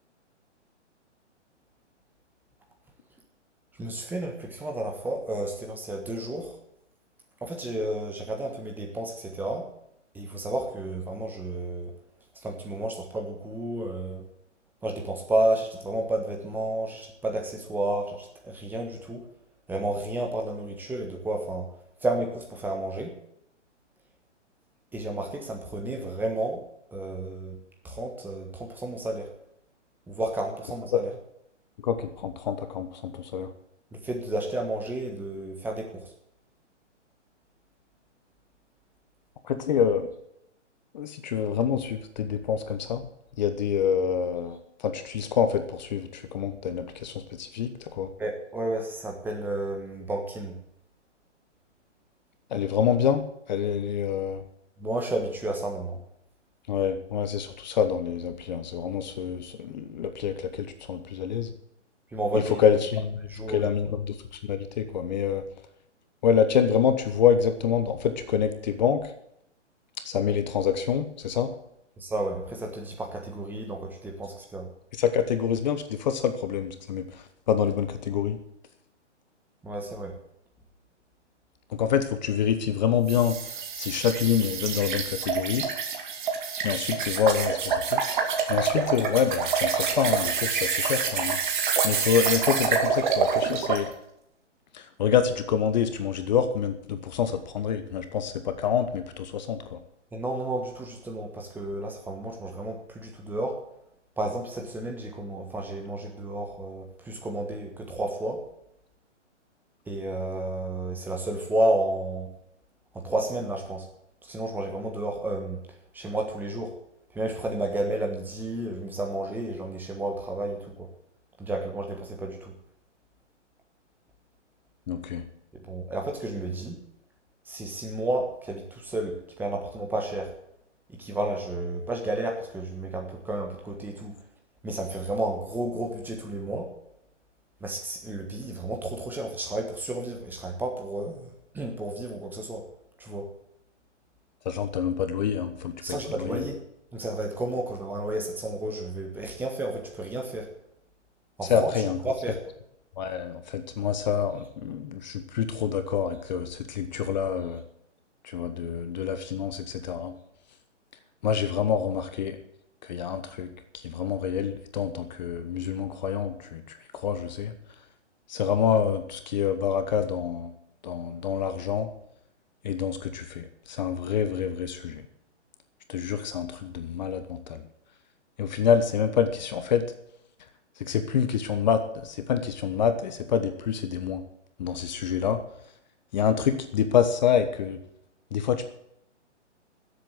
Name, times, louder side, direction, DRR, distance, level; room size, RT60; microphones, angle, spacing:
voice 1, 3.8-6.5 7.4-9.7 10.1-11.9 12.4-14.2 14.8-19.2 19.7-21.7 22.0-23.1 24.9-26.6 26.9-27.6 27.8-29.3 30.1-31.1 34.0-36.1 48.2-50.6 54.8-56.0 62.1-62.6 63.3-63.7 72.0-74.7 79.6-80.2 100.1-103.6 104.2-108.4 109.9-112.3 112.9-113.9 114.2-115.6 115.9-116.7 117.1-120.9 121.4-122.5 125.6-126.8 127.5-130.3 130.9-134.2 134.6-136.7 137.6-142.7 143.0-143.3 145.8-146.6 146.9-150.5 151.4-151.7 152.0-152.4, right 1 dB, 5° right, 2 dB, 1.4 m, -31 dB
voice 2, 31.8-33.5 39.4-40.1 40.9-43.1 43.4-48.1 52.5-53.2 53.5-54.4 56.7-61.5 62.3-64.2 64.5-65.4 66.2-69.1 70.0-71.5 74.9-78.4 81.7-83.4 83.8-85.7 86.6-91.4 91.8-93.9 94.7-99.8 124.9-125.3 144.4-146.4 151.4-152.0 153.0-157.6 158.2-160.1 161.2-162.4 162.8-163.5 163.7-167.5 168.3-170.5 170.8-171.9 172.6-175.0 175.9-177.6 178.4-179.9 180.8-184.2 184.6-185.4 186.1-187.8 188.3-188.7, left 8 dB, 35° left, 9 dB, 1.1 m, -27 dB
sound 1, 83.1-93.9, right 6 dB, 40° right, 2.3 m, -27 dB
12.5 x 8.1 x 7.9 m, 0.77 s
figure-of-eight pair, 135°, 36 cm